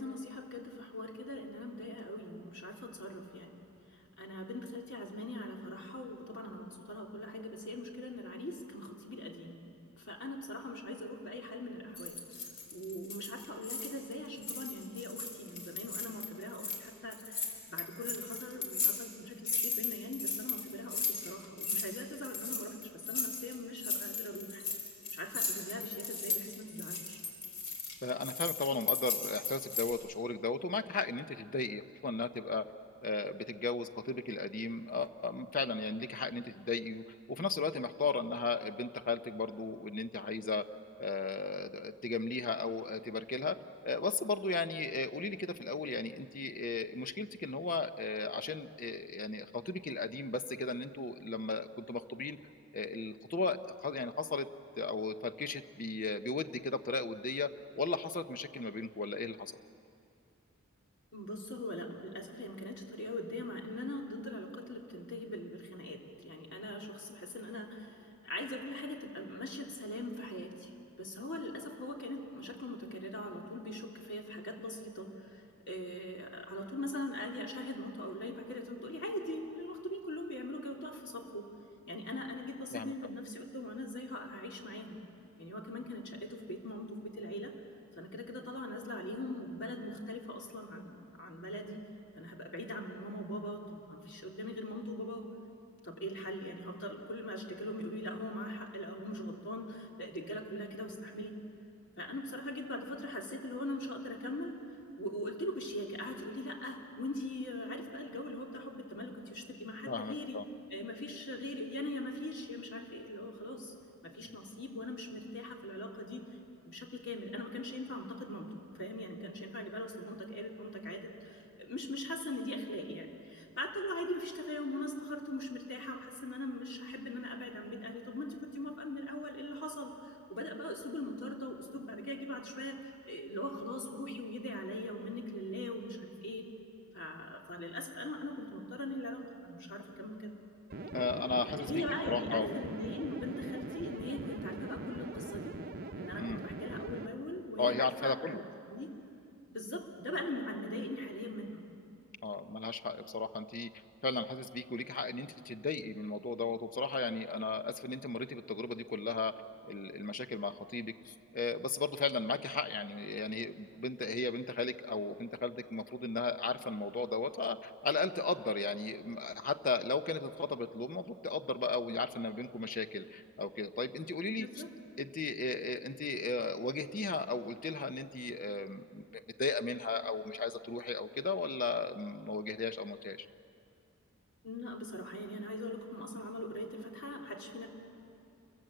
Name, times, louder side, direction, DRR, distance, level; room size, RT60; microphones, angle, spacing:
voice 1, 0.0-3.6 4.2-9.6 10.0-12.2 12.7-22.8 23.1-24.6 25.1-27.2 61.1-68.0 68.2-81.5 81.9-85.0 85.4-87.5 88.0-91.8 92.2-95.3 95.8-101.3 102.0-104.6 105.0-110.4 110.7-113.7 114.0-116.2 116.7-118.5 118.8-132.8 133.1-136.5 136.9-140.3 141.6-145.6 146.0-148.9 149.5-151.6 174.3-174.7 184.4-187.7, left 1 dB, 60° left, 0 dB, 3.5 m, -41 dB
sound 1, 11.9-14.1 14.4-16.8 17.1-29.9, left 5 dB, 75° left, 4.5 m, -36 dB
voice 2, 28.0-32.6 33.0-40.6 41.0-43.6 43.8-52.4 52.7-54.5 54.8-57.5 57.8-59.5 82.7-82.9 109.9-110.4 114.2-114.3 140.9-142.6 146.2-146.4 147.6-148.4 152.2-153.7 154.0-159.3 159.6-174.5 175.0-183.3, left 3 dB, 40° left, 10 dB, 0.8 m, -35 dB
sound 2, 140.7-147.1, right 2 dB, 45° right, 0.9 m, -42 dB
29.0 x 23.0 x 7.9 m, 2.5 s
head